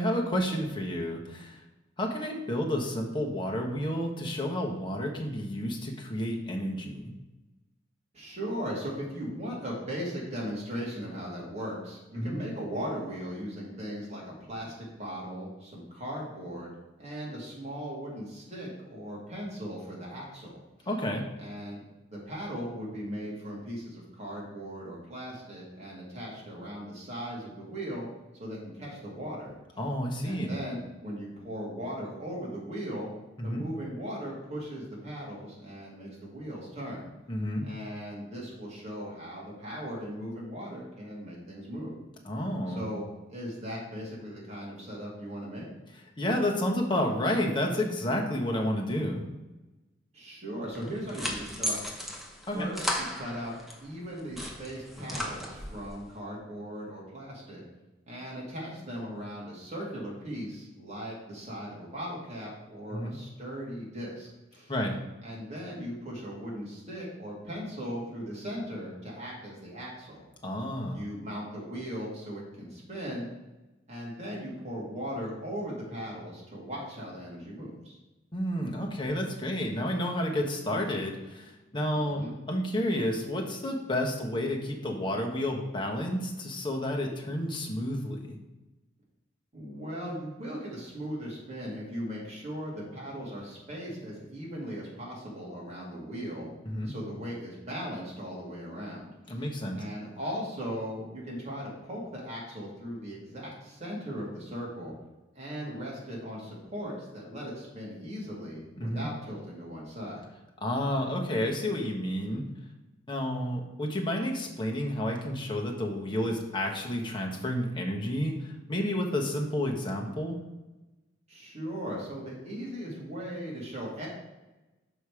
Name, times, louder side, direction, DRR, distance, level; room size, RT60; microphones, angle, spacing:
voice 1, 0.0-1.6 2.0-7.1 12.2-12.4 20.9-21.2 29.8-30.5 33.4-33.6 37.3-37.6 42.3-42.8 46.2-49.2 52.5-52.7 62.9-63.2 64.7-65.0 70.4-71.0 78.3-82.2 82.5-88.4 96.6-96.9 99.3-99.8 108.8-109.1 110.6-112.4 113.1-120.4, left 1 dB, 25° left, 0 dB, 1.1 m, -30 dB
voice 2, 8.1-16.7 17.0-20.9 21.4-21.8 22.1-28.1 28.4-29.5 30.2-33.1 33.4-37.1 37.6-42.0 42.7-45.7 50.1-51.8 52.5-57.6 58.1-64.7 65.2-70.2 70.9-73.3 73.9-78.0 81.9-82.3 89.5-96.5 96.9-99.4 99.8-104.9 105.3-110.3 121.3-124.1, equal, 35° right, -4 dB, 2.4 m, -38 dB
sound 1, 50.7-53.8 54.2-55.9, equal, ahead, 0.8 m, -35 dB
6.3 x 5.1 x 4.9 m, 1.1 s
head